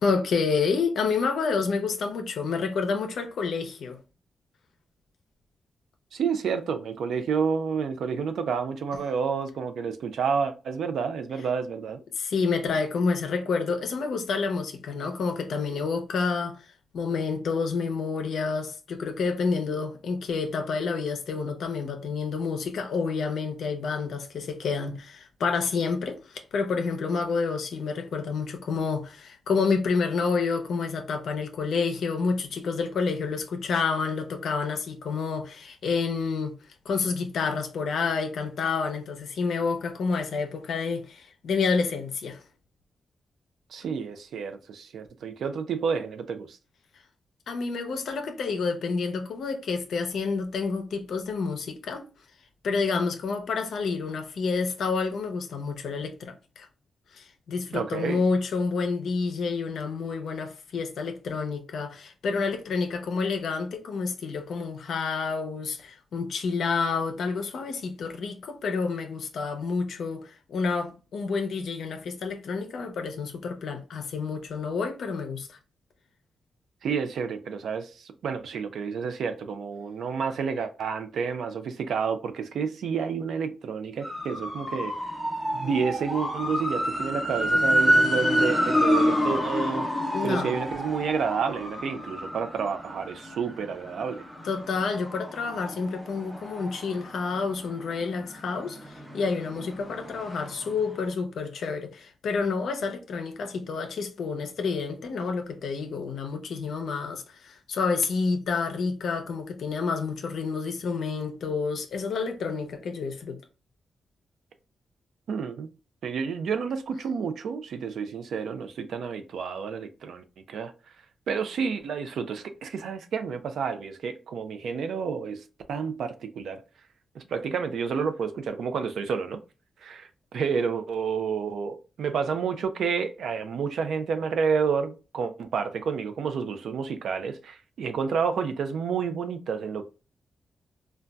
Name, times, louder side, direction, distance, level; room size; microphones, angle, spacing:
voice 1, 0.0-4.0 12.2-16.7 16.9-36.5 36.8-42.4 47.5-52.1 52.6-56.7 57.1-75.6 90.1-90.6 94.4-113.4, left 4 dB, 80° left, 0.5 m, -29 dB
voice 2, 6.1-12.0 43.7-46.6 57.7-58.2 76.8-85.0 85.5-89.9 90.2-94.3 115.3-115.7 116.0-120.7 121.3-125.4 125.7-126.6 127.1-129.4 129.8-139.8, right 6 dB, 85° right, 0.4 m, -30 dB
sound 1, 84.0-97.8 98.1-100.7 101.0-101.1, equal, 5° right, 0.7 m, -28 dB
3.8 x 2.2 x 2.2 m
wide cardioid pair, 125°, 0 cm